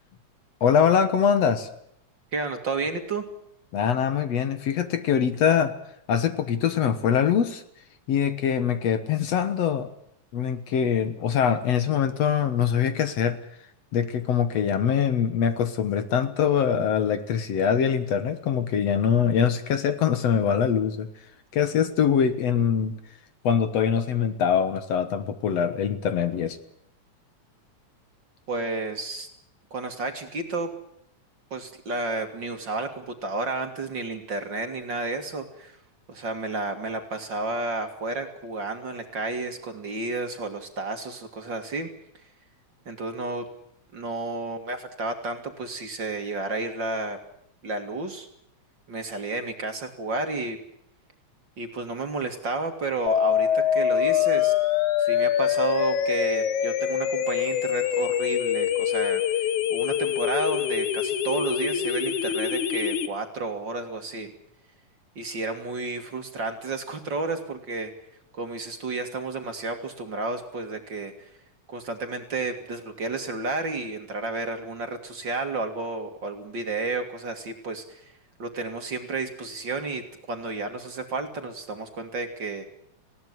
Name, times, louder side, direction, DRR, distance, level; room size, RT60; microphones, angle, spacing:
voice 1, 0.6-1.7 3.7-5.7 6.1-7.6 8.1-9.9 10.3-13.4 13.9-21.1 21.5-23.0 23.4-26.6, left 7 dB, 65° left, 11 dB, 2.3 m, -23 dB
voice 2, 2.3-3.3 28.5-29.3 29.7-30.7 31.5-35.8 36.1-41.9 42.9-43.5 43.9-47.2 47.6-48.3 48.9-50.6 51.6-54.5 55.0-64.3 65.2-67.9 68.3-71.3 71.7-82.7, right 3 dB, 40° right, 6 dB, 2.5 m, -31 dB
sound 1, 53.1-63.1, left 9 dB, 90° left, 2.7 m, -24 dB
20.0 x 17.5 x 9.5 m, 0.73 s
omnidirectional pair, 3.3 m